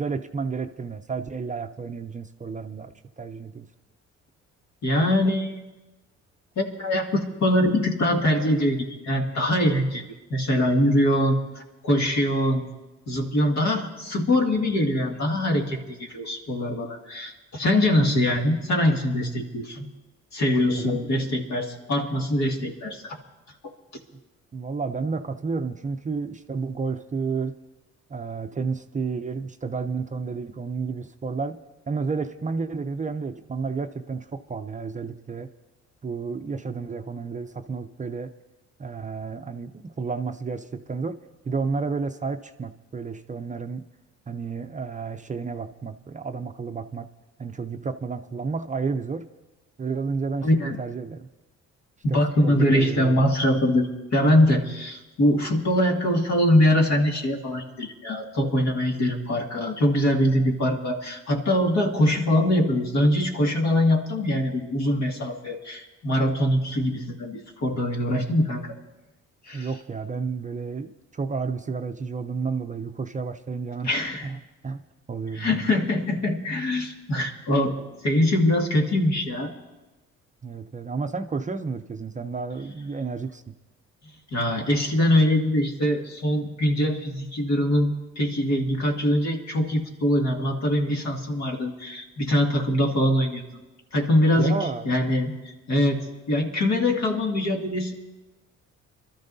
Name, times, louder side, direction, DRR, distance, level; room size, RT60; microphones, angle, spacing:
voice 1, 0.0-3.7 20.7-21.1 24.5-27.6 28.1-31.6 31.9-35.5 36.0-38.3 38.8-41.2 41.4-43.9 44.3-47.1 47.4-49.3 49.8-51.3 52.1-53.3 69.5-73.9 74.2-74.8 75.1-75.7 80.4-83.6 94.4-94.9, right 4 dB, 25° right, 7 dB, 0.5 m, -31 dB
voice 2, 4.8-5.5 6.6-10.0 10.3-12.6 13.1-19.9 20.3-23.2 50.4-50.8 52.0-68.7 69.5-69.7 73.8-74.3 75.3-77.7 78.0-79.5 84.3-93.4 93.9-94.6 94.8-95.3 95.7-97.9, left 1 dB, 65° left, 1 dB, 2.1 m, -23 dB
26.0 x 13.0 x 2.7 m, 1.1 s
cardioid pair, 90°, 30 cm